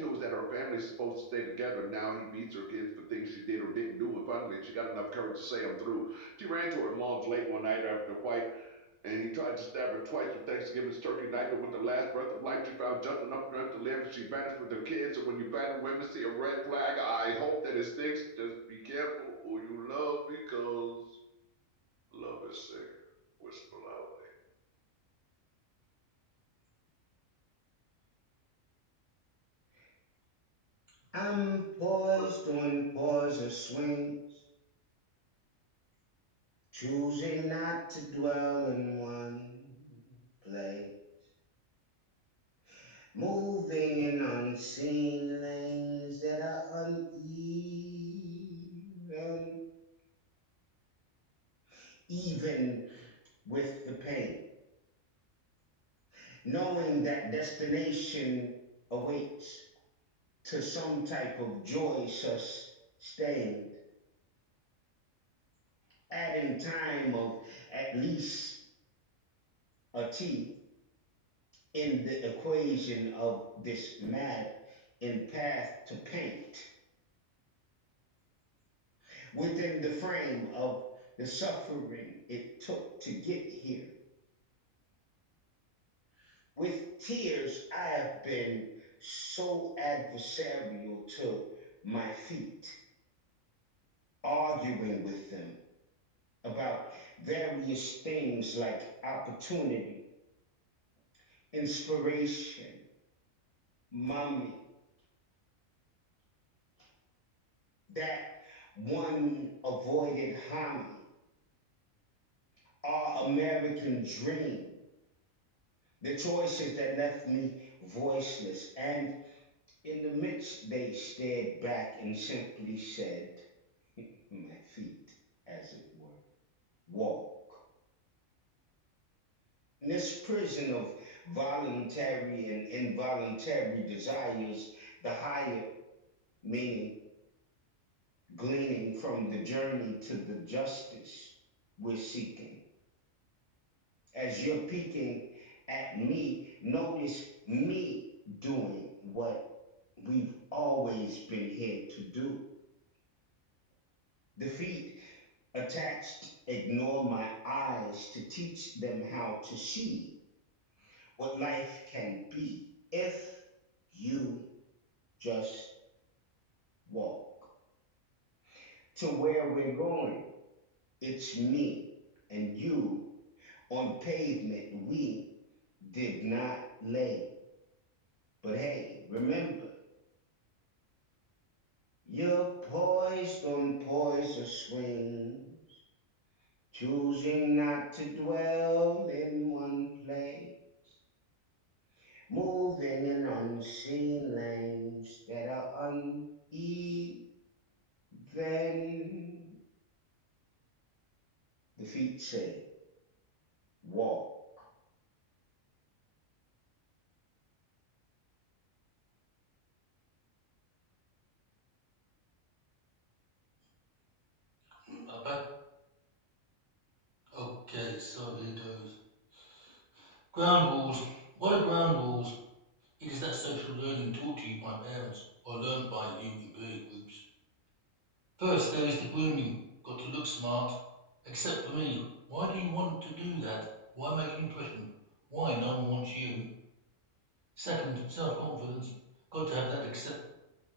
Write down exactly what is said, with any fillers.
feels that her family's supposed to stay together. Now he beats her kids for things she did or didn't do in public. She got enough courage to say them through. She ran to her mom's late one night after the fight, and he tried to stab her twice with Thanksgiving's turkey night, but with the last breath of life she found just enough strength to live, and she vanished with her kids. And when you battle women see a red flag, I hope that it sticks. Just be careful who you love, because love is sick. Whisper loudly. I'm poised on poised swings, choosing not to dwell in one place, moving in unseen lanes that are uneven, even with the pain, knowing that destination awaits to some type of joy sustained, adding time of at least a T in the equation of this math in path to paint, within the frame of the suffering it took to get here. With tears, I have been so adversarial to my feet, arguing with them about various things like opportunity, inspiration, mommy, that one avoided homie, our American dream, the choices that left me voiceless, and in the midst they stared back and simply said, my feet, as it were, walk. In this prison of voluntary and involuntary desires, the higher meaning gleaning from the journey to the justice we're seeking. As you're peeking at me, notice me doing what we've always been here to do. The feet attached ignore my eyes to teach them how to see what life can be if you just walk. To where we're going, it's me and you on pavement we did not lay. But hey, remember, you're poised on poised swings, choosing not to dwell in one place, moving in unseen lanes that are uneven. The feet say, walk. Okay, so it goes. Ground rules. What are ground rules? It is that social learning taught to you by parents or learned by you in peer groups. First, there is the grooming. Got to look smart. Except for me. Why do you want to do that? Why make an impression? Why no one wants you? Second, self-confidence. Got to have that except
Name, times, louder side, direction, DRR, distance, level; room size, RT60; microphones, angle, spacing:
voice 1, 0.0-21.2 22.1-22.9 23.4-24.3, right 3 dB, 70° right, -2 dB, 0.8 m, -36 dB
voice 2, 31.1-34.4 36.7-40.1 40.4-40.9 42.7-49.6 51.7-53.1 53.5-54.4 56.1-58.5 58.9-59.6 60.4-62.7 63.0-63.7 66.1-68.6 69.9-70.5 71.7-76.7 79.0-80.8 81.2-83.9 86.2-92.8 94.2-95.5 96.4-100.0 101.5-102.8 103.9-104.6 107.9-111.0 112.8-114.7 116.0-119.4 119.8-123.3 124.0-124.1 124.3-124.9 125.5-126.1 126.9-127.2 129.8-135.7 136.4-136.9 138.3-141.3 141.8-142.6 144.1-149.4 150.0-152.4 154.4-155.2 155.5-160.1 160.8-162.6 162.9-163.4 163.9-164.4 165.2-165.7 166.9-167.2 168.4-170.2 171.0-171.8 172.3-173.0 173.4-175.2 175.8-177.3 178.4-179.7 182.1-185.8 186.7-190.5 190.8-190.9 192.0-196.2 196.5-197.2 198.1-199.6 201.8-202.6 203.8-204.2, right 2 dB, 50° left, -6 dB, 0.4 m, -35 dB
voice 3, 214.9-215.4 217.3-218.9 219.3-222.3 223.0-227.2 228.4-229.5 229.8-230.7 231.2-232.0 232.3-233.6 233.9-234.8 235.3-236.5 237.6-238.9 239.3-240.2, right 1 dB, 40° right, -6 dB, 1.1 m, -34 dB
3.4 x 2.1 x 2.9 m, 0.91 s
omnidirectional pair, 1.4 m